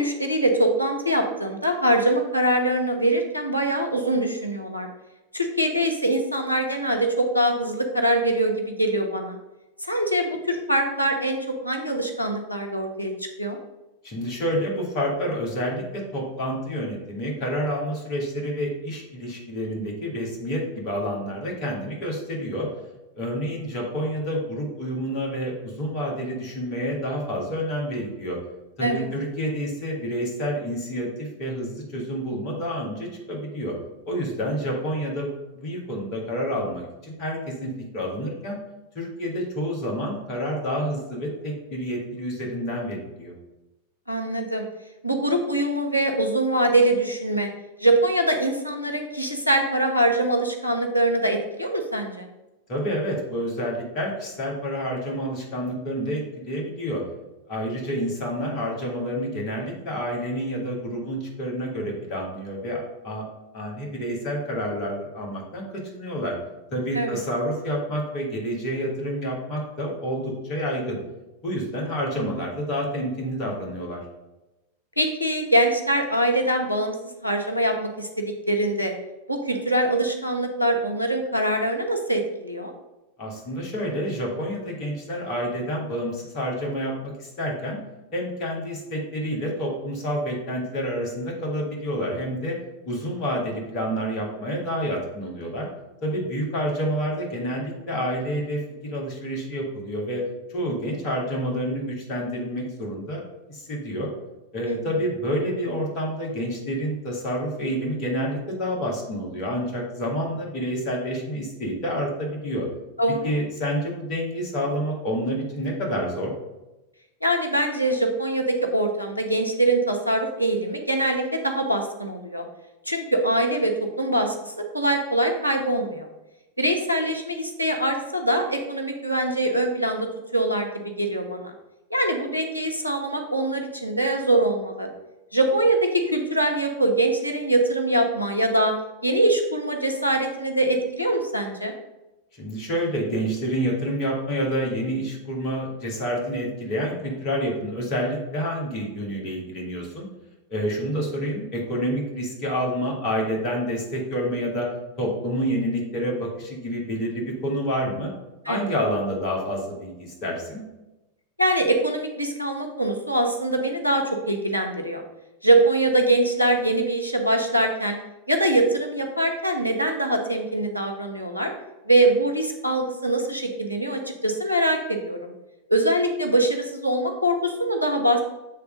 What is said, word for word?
Müşteriyle toplantı yaptığımda harcama kararlarını verirken bayağı uzun düşünüyorlar. Türkiye'de ise insanlar genelde çok daha hızlı karar veriyor gibi geliyor bana. Sence bu tür farklar en çok hangi alışkanlıklarda ortaya çıkıyor? Şimdi şöyle, bu farklar özellikle toplantı yönetimi, karar alma süreçleri ve iş ilişkilerindeki resmiyet gibi alanlarda kendini gösteriyor. Örneğin Japonya'da grup uyumuna ve uzun vadeli düşünmeye daha fazla önem veriliyor. Tabii Evet. Türkiye'de ise bireysel inisiyatif ve hızlı çözüm bulma daha önce çıkabiliyor. O yüzden Japonya'da bir konuda karar almak için herkesin fikri alınırken Türkiye'de çoğu zaman karar daha hızlı ve tek bir yetkili üzerinden veriliyor. Anladım. Bu grup uyumu ve uzun vadeli düşünme, Japonya'da insanların kişisel para harcama alışkanlıklarını da etkiliyor mu sence? Tabii, evet, bu özellikler kişisel para harcama alışkanlıklarını da etkileyebiliyor. Ayrıca insanlar harcamalarını genellikle ailenin ya da grubun çıkarına göre planlıyor ve a ani bireysel kararlar almaktan kaçınıyorlar. Tabii Evet. tasarruf yapmak ve geleceğe yatırım yapmak da oldukça yaygın. Bu yüzden harcamalarda daha temkinli davranıyorlar. Peki gençler aileden bağımsız harcama yapmak istediklerinde bu kültürel alışkanlıklar onların kararlarını nasıl etkiliyor? Aslında şöyle, Japonya'da gençler aileden bağımsız harcama yapmak isterken hem kendi istekleriyle toplumsal beklentiler arasında kalabiliyorlar hem de uzun vadeli planlar yapmaya daha yatkın oluyorlar. Tabii büyük harcamalarda genellikle aileyle fikir alışverişi yapılıyor ve çoğu genç harcamalarını güçlendirilmek zorunda hissediyor. Ee, tabii böyle bir ortamda gençlerin tasarruf eğilimi genellikle daha baskın oluyor. Ancak zamanla bireyselleşme isteği de artabiliyor. Doğru. Peki, sence bu dengeyi sağlamak onlar için ne kadar zor? Yani bence Japonya'daki ortamda gençlerin tasarruf eğilimi genellikle daha baskın oluyor. Çünkü aile ve toplum baskısı kolay kolay kaybolmuyor. Bireyselleşme isteği artsa da ekonomik güvenceyi ön planda tutuyorlar gibi geliyor bana. Yani bu dengeyi sağlamak onlar için de zor olmalı. Japonya'daki kültürel yapı gençlerin yatırım yapma ya da yeni iş kurma cesaretini de etkiliyor mu sence? Şimdi şöyle, gençlerin yatırım yapma ya da yeni iş kurma cesaretini etkileyen kültürel yapının özellikle hangi yönüyle ilgileniyorsun? Eee, şunu da sorayım, ekonomik riski alma, aileden destek görme ya da toplumun yeniliklere bakışı gibi belirli bir konu var mı? Hangi Evet. alanda daha fazla bilgi istersin? Yani ekonomik risk alma konusu aslında beni daha çok ilgilendiriyor. Japonya'da gençler yeni bir işe başlarken ya da yatırım yaparken neden daha temkinli davranıyorlar ve bu risk algısı nasıl şekilleniyor açıkçası merak ediyorum. Özellikle başarısız olma korkusu mu daha baskın?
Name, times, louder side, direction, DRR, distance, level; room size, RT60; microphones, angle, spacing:
voice 1, 0.0-4.9 5.3-9.4 9.8-13.1 13.4-13.6 28.8-29.1 44.1-44.7 45.0-47.5 47.8-52.3 66.9-67.2 75.0-77.0 77.2-78.9 79.3-82.7 104.7-104.8 113.0-113.3 117.2-122.4 122.9-126.1 126.6-131.5 131.9-134.9 135.3-138.7 139.0-141.7 158.5-158.7 161.4-165.0 165.4-168.0 168.3-171.5 171.8-175.3 175.7-178.2, right 1 dB, 90° right, 3 dB, 0.8 m, -23 dB
voice 2, 14.0-22.7 23.1-28.4 28.8-33.7 34.0-38.6 39.0-43.3 52.7-57.0 57.5-63.2 63.5-66.4 66.7-71.0 71.4-74.0 83.2-87.8 88.1-92.6 92.8-95.7 96.0-100.3 100.5-104.1 104.5-112.7 113.2-116.3 142.3-150.1 150.5-154.7 155.0-158.1 158.5-160.6, equal, 40° left, -1 dB, 2.1 m, -28 dB
7.6 x 3.5 x 5.2 m, 1.0 s
figure-of-eight pair, 90°, 0 cm